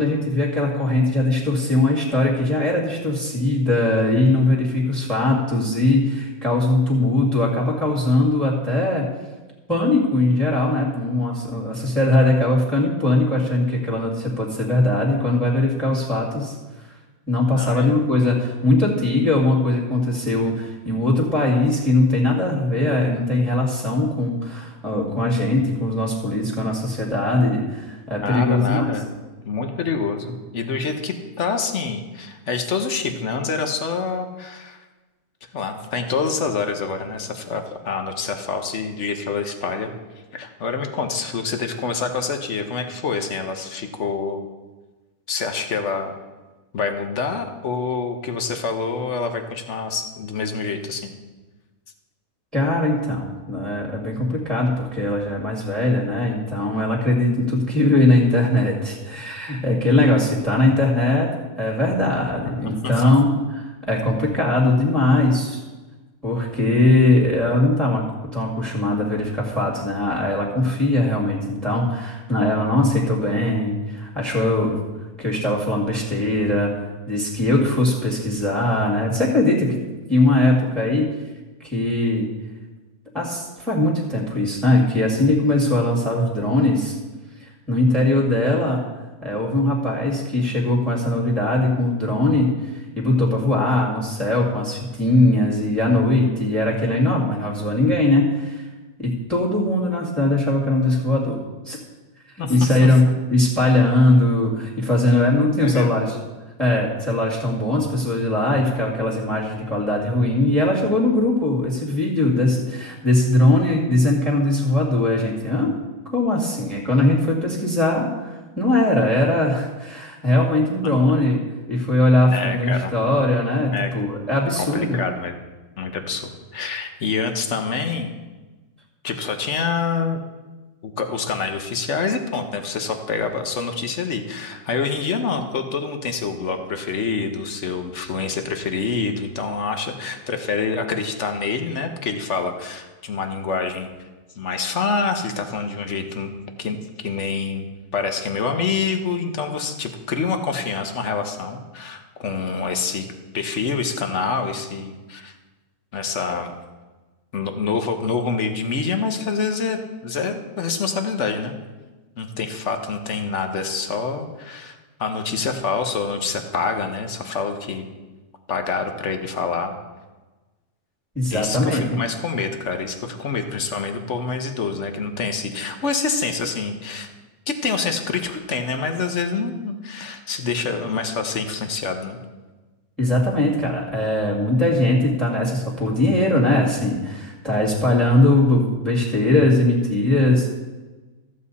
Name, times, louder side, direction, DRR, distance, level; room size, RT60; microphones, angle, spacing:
voice 1, 0.0-9.1 9.7-16.5 17.3-28.9 52.5-61.3 61.6-65.6 66.2-68.0 68.3-74.8 75.2-76.7 77.1-79.8 80.1-81.1 81.6-82.3 83.1-87.0 87.7-88.8 89.2-92.5 93.0-98.6 99.0-101.4 101.7-101.8 102.4-106.2 106.6-115.7 116.1-121.4 121.7-125.0 171.2-171.8 183.0-190.5, left 2 dB, ahead, -2 dB, 2.2 m, -20 dB
voice 2, 17.5-18.0 28.2-29.1 29.4-34.8 35.5-39.9 40.3-44.4 45.3-46.1 46.7-51.2 62.4-63.1 102.4-102.7 105.6-105.9 122.3-122.9 123.7-123.9 124.6-125.4 125.8-128.2 129.0-130.2 130.8-143.9 144.4-146.3 146.6-146.8 147.0-147.7 147.9-153.1 153.3-155.3 155.9-156.5 157.3-161.6 162.2-167.9 168.5-169.8 171.3-177.1 177.5-182.2, left 5 dB, 50° left, 6 dB, 1.2 m, -26 dB
14.5 x 7.6 x 4.2 m, 1.2 s
omnidirectional pair, 1.7 m